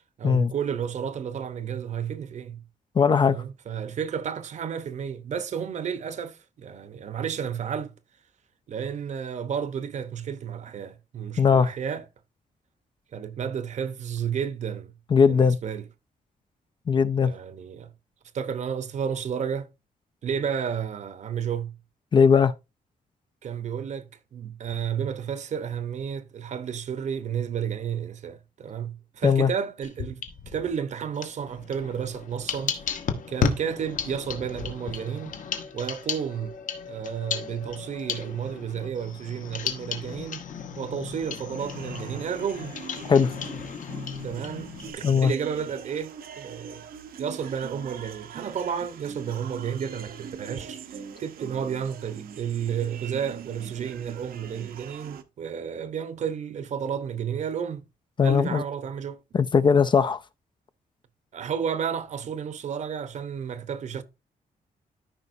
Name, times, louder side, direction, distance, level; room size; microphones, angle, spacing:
voice 1, 0.2-2.6 3.3-7.9 8.7-12.1 13.1-14.9 15.2-15.9 17.2-17.9 18.3-19.7 20.2-21.8 23.4-32.8 33.3-35.4 35.7-36.5 36.9-40.5 40.7-42.8 44.2-46.9 47.2-57.8 58.2-59.2 61.3-64.0, right 7 dB, 55° right, 0.9 m, -32 dB
voice 2, 3.0-3.4 11.4-11.7 15.1-15.6 16.9-17.3 22.1-22.5 29.2-29.5 43.1-43.3 45.0-45.3 58.2-58.6 59.3-60.2, left 6 dB, 35° left, 0.4 m, -19 dB
sound 1, 29.8-30.7 31.1-44.9, left 6 dB, 60° left, 1.2 m, -34 dB
sound 2, 41.6-55.2, right 7 dB, 85° right, 0.9 m, -42 dB
13.5 x 5.4 x 2.6 m
wide cardioid pair, 165°, 15 cm